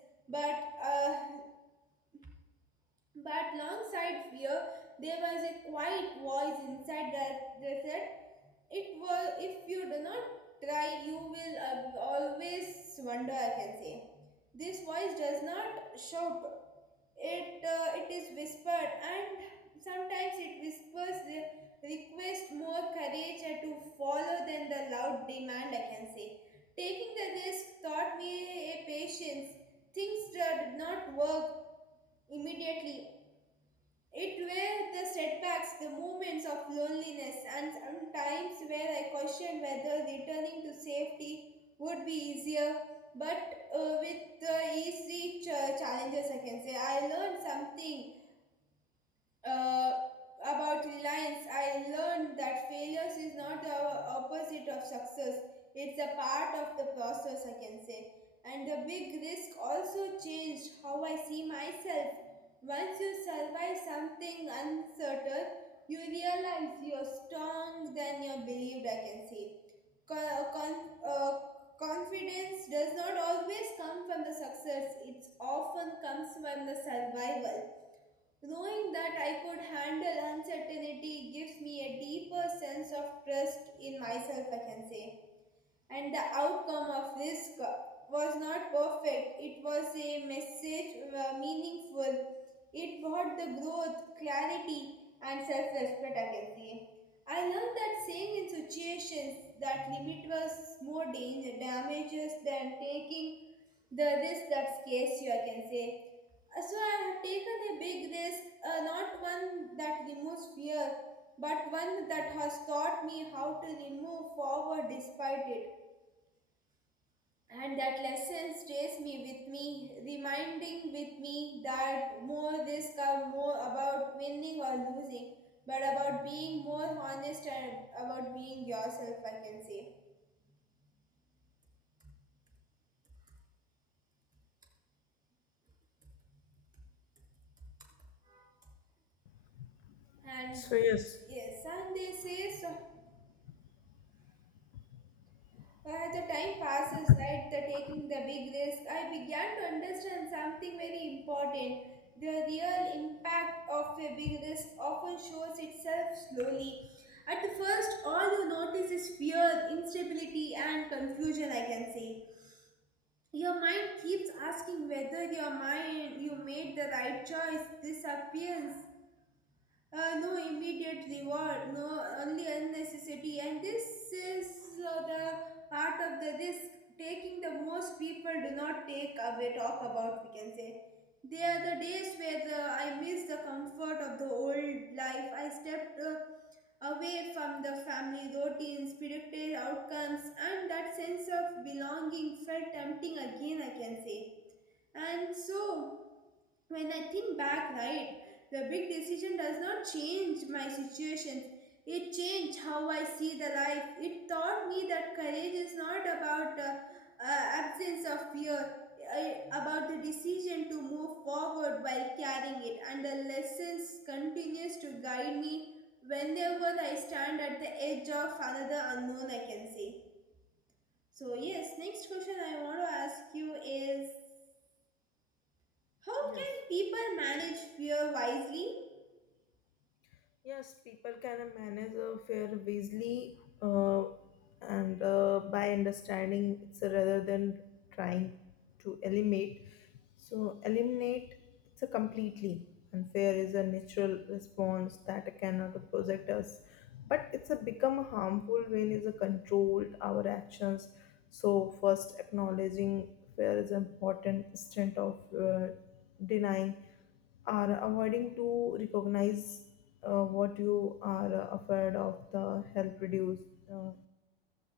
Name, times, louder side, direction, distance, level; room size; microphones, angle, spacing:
voice 1, 0.3-1.4 3.1-4.6 5.0-8.0 8.7-10.2 10.6-12.7 12.9-14.0 14.5-16.5 17.2-19.5 19.8-21.5 21.8-26.3 26.8-29.4 29.9-31.4 32.3-33.0 34.1-41.4 41.8-42.8 43.1-43.4 43.7-48.0 49.4-50.0 50.4-55.3 55.7-58.0 58.4-62.1 62.6-65.5 65.9-69.5 70.1-71.4 71.8-75.1 75.4-77.6 78.4-85.1 85.9-87.8 88.1-92.2 92.7-94.9 95.2-96.8 97.3-100.5 100.8-103.3 103.9-105.9 106.5-110.9 111.4-115.6 117.5-125.3 125.7-129.8 138.3-138.4 140.2-140.6 141.3-142.8 145.8-151.7 152.2-162.5 163.3-168.8 169.9-173.8 174.1-176.6 177.0-180.7 181.2-186.2 186.8-194.2 194.9-195.9 196.7-201.4 201.9-208.7 209.0-215.6 216.0-219.9 221.2-224.0 226.0-228.7, right 2 dB, 10° right, 3.2 m, -37 dB
voice 2, 140.5-141.2 147.1-147.2 226.3-226.4 230.5-233.3 233.6-234.1 234.6-237.6 238.0-238.3 238.8-239.9 240.2-241.3 241.8-242.6 242.9-253.1 253.4-255.8 256.2-256.8 257.5-259.6 260.0-264.1, left 14 dB, 65° left, 0.5 m, -33 dB
13.0 x 7.7 x 4.8 m
hypercardioid pair, 90°, 31 cm